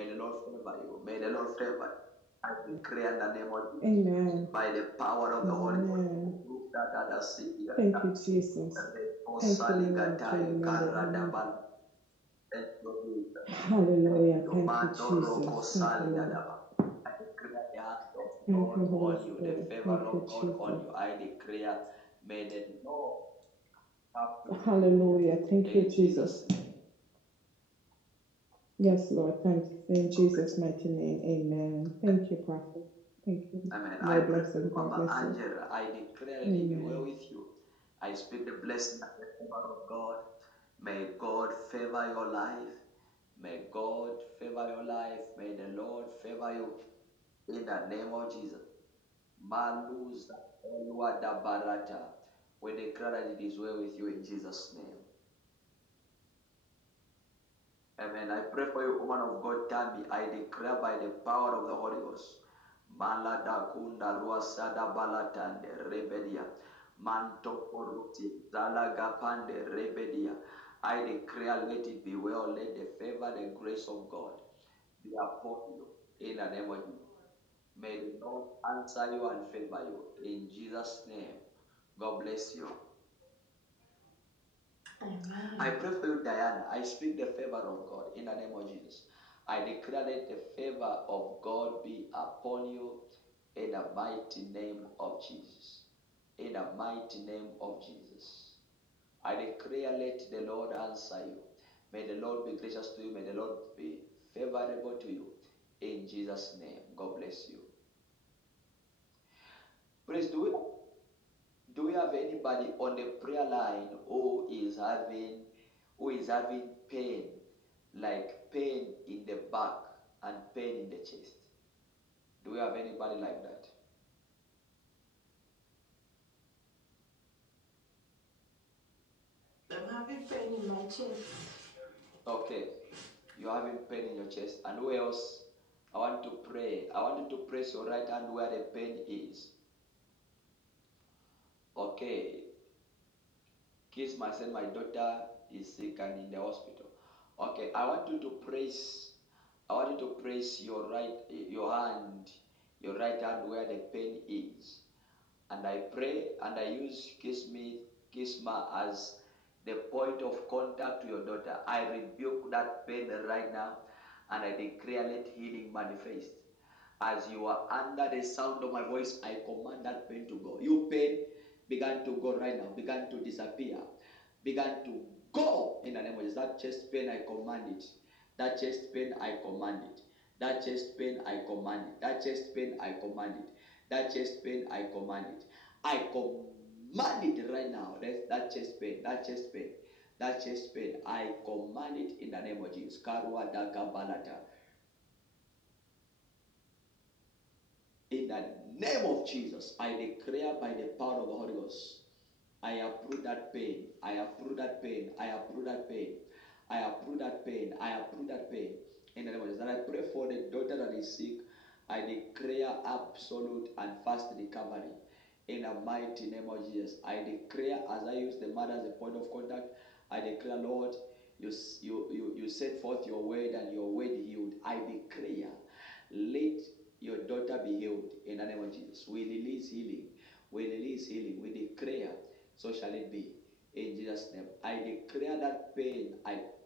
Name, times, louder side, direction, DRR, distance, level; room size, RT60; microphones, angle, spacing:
voice 1, 0.0-1.9 2.4-3.6 4.5-5.8 6.4-7.7 8.9-11.6 12.5-13.5 14.0-16.4 17.4-18.2 18.5-23.1 24.1-25.0 25.6-26.6 30.3-30.4 33.7-37.5 38.0-39.0 39.5-40.2 40.8-42.7 43.4-46.7 47.5-48.6 49.4-50.4 50.6-52.1 52.6-55.0 58.0-74.3 75.0-75.8 76.2-77.0 77.8-81.4 82.0-82.7 85.3-92.9 93.5-95.8 96.4-98.5 99.2-104.0 104.3-105.3 105.8-107.6 109.3-109.7 110.1-110.5 111.8-115.4 116.0-117.4 117.9-118.2 118.5-119.7 120.2-121.3 122.4-123.5 132.3-132.7 133.4-135.4 135.9-139.5 141.8-142.4 143.9-145.2 145.5-146.6 147.0-149.1 149.7-152.4 152.8-154.8 155.5-157.8 158.1-159.1 159.6-166.3 166.7-179.9 180.4-189.7 190.2-194.4 198.1-202.0 202.6-208.8 209.2-220.9 221.4-226.7 227.0-232.2 232.6-233.3 233.7-236.4, equal, ahead, -4 dB, 1.6 m, -38 dB
voice 2, 3.8-4.5 5.4-6.3 7.8-8.8 9.4-11.3 13.5-14.7 15.1-16.3 16.8-16.9 18.5-20.8 24.5-26.7 28.8-32.9 33.3-33.6 34.0-35.3 36.4-37.1, right 2 dB, 25° right, 3 dB, 0.4 m, -30 dB
voice 3, 76.6-77.2 77.9-78.1 84.0-84.1 84.9-85.8 129.7-132.1 132.9-133.3 134.0-134.1, equal, 65° right, -5 dB, 2.1 m, -43 dB
7.0 x 4.4 x 3.1 m, 0.77 s
head